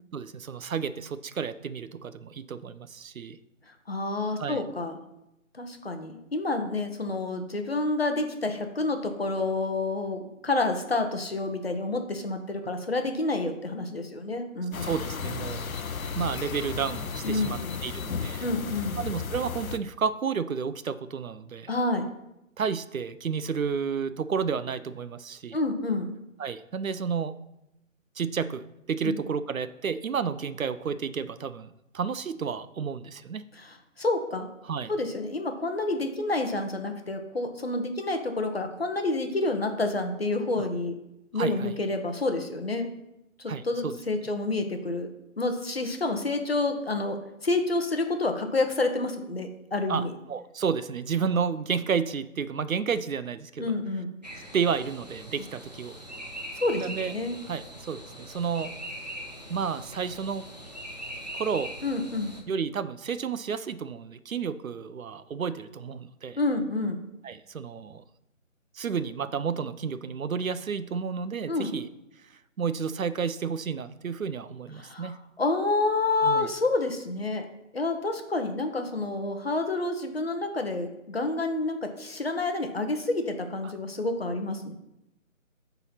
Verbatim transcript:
そうですね、その下げてそっちからやってみるとかでもいいと思いますし。ああ、はい。そうか。確かに。今ね、その自分ができたひゃくのところからスタートしようみたいに思ってしまってるから、それはできないよって話ですよね。うん。そうですね、もう、まあ、レベルダウンしうん。てしまっているので、うんま、でもうん。それはほんとに不可抗力で起きたことなので、はい。大して気にするところではないと思いますし、うんうん。はい。なんでその、ちっちゃくできうん。るところからやって、今の限界を超えていけば多分楽しいとは思うんですよね。そうか、はい。そうですよね。今こんなにできないじゃんじゃなくて、こう、そのできないところからこんなにできるようになったじゃんっていう方あ、に目をはいはい。向ければそうですよね。ちょはい、っとずつそうですね。成長も見えてくる。ま、ししかも成長あの、成長することは確約されてますもんね、ある意あ、味。もう、そうですね。自分の限界値っていうか、ま、限界値ではないですけど、うんうん。知ってはいるので、できた時を。そうですなんでよね。はい、そうですね。その、まあ、最初の頃うんうん。より多分成長もしやすいと思うので、筋力は覚えてると思うので、うんうん。はい、その、すぐにまた元の筋力に戻りやすいと思うので、ぜうん。ひもう一度再開して欲しいなっていう風には思いますね。ああ、はい。そうですね。いや、確かになんかその、ハードルを自分の中でガンガンになんか知らない間に上げすぎてた感じあはすごくありますね。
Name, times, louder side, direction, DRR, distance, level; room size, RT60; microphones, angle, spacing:
voice 1, 0.1-3.4 4.4-4.6 14.8-15.7 16.1-18.5 19.0-21.7 22.6-25.6 26.4-27.3 28.2-31.7 31.9-33.4 34.6-34.9 40.6-40.7 41.3-41.8 43.5-43.9 49.9-53.7 54.5-56.0 56.8-57.1 57.5-58.7 59.5-60.5 61.3-61.8 62.5-66.4 67.2-68.0 68.8-71.9 72.6-75.2 76.2-76.5 83.6-83.7, right 6 dB, 75° right, 13 dB, 0.7 m, -31 dB
voice 2, 3.9-5.0 5.5-14.9 17.2-17.6 18.4-19.0 21.7-22.1 25.5-26.2 29.0-29.1 33.5-34.5 34.9-40.9 41.3-42.9 43.4-45.1 45.4-50.1 53.6-54.1 56.6-57.4 61.8-62.3 66.4-67.0 71.5-71.7 74.8-75.1 75.4-77.5 77.7-84.7, left 2 dB, 45° left, 5 dB, 1.0 m, -29 dB
sound 1, 14.7-19.8, left 5 dB, 85° left, 0.8 m, -34 dB
sound 2, 54.2-62.4, equal, 30° right, 0.8 m, -41 dB
9.0 x 4.0 x 4.3 m, 0.87 s
figure-of-eight pair, 180°, 41 cm